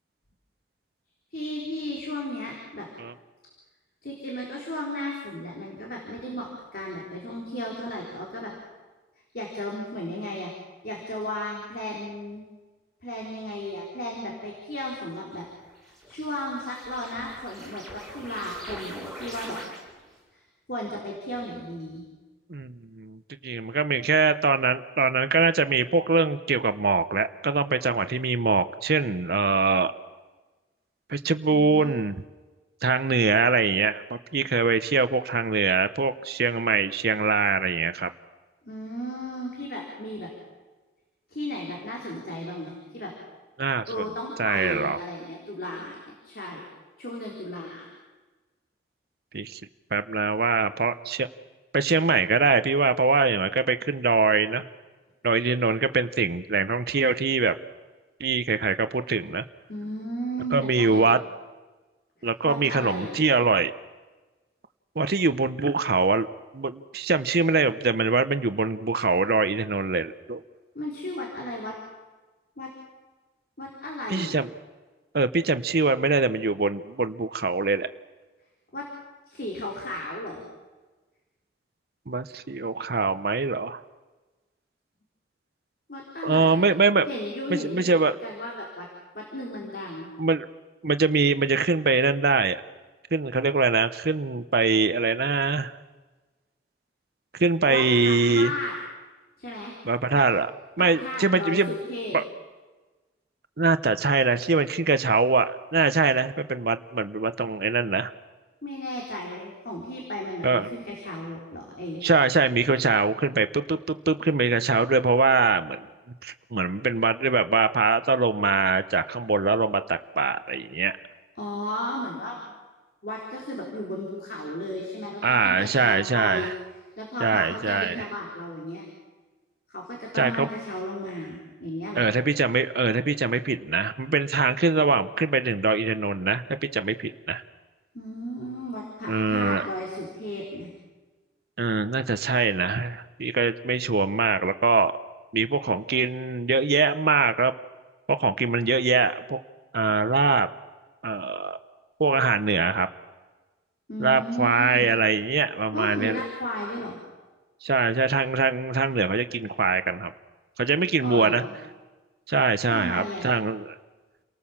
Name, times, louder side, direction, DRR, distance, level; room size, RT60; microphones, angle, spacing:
voice 1, 1.3-2.9 4.0-8.6 9.3-10.5 10.8-12.4 13.0-15.5 16.1-19.6 20.7-22.0 31.5-31.9 38.6-40.3 41.3-43.1 43.9-46.6 47.0-47.9 59.7-61.1 62.2-63.2 70.7-71.7 72.6-72.7 73.6-74.4 78.7-78.9 79.3-80.4 85.9-86.6 87.1-88.9 89.1-90.1 97.7-98.7 99.4-99.7 100.1-100.3 100.8-102.2 108.6-112.0 121.4-122.4 123.0-126.5 127.0-128.9 129.7-132.2 137.9-140.7 153.9-155.0 155.7-157.0 161.0-161.5 162.7-163.3, left 1 dB, 55° left, -1 dB, 4.0 m, -34 dB
sound 1, 15.2-20.1, right 1 dB, ahead, 7.7 m, -43 dB
voice 2, 22.5-29.9 31.1-32.2 32.8-38.1 43.6-44.1 44.4-45.0 49.3-49.6 49.9-51.3 51.7-54.6 55.2-57.5 58.2-59.4 60.5-61.2 62.2-63.7 65.0-66.3 66.5-70.4 74.1-74.5 75.1-77.9 82.1-83.8 86.2-87.1 87.5-88.1 90.2-90.5 90.8-92.6 93.1-95.7 97.4-98.5 99.8-100.5 100.8-101.7 102.1-102.2 103.6-108.1 110.4-110.7 112.0-115.9 116.2-120.9 125.2-126.5 127.2-128.1 130.2-130.5 132.0-137.4 139.1-139.6 141.6-144.9 145.3-147.5 148.1-149.4 149.7-150.5 151.0-151.6 152.0-152.9 154.0-156.2 157.6-160.1 160.6-161.4 162.3-163.7, right 4 dB, 60° right, 12 dB, 0.8 m, -23 dB
29.5 x 18.5 x 7.3 m, 1.3 s
head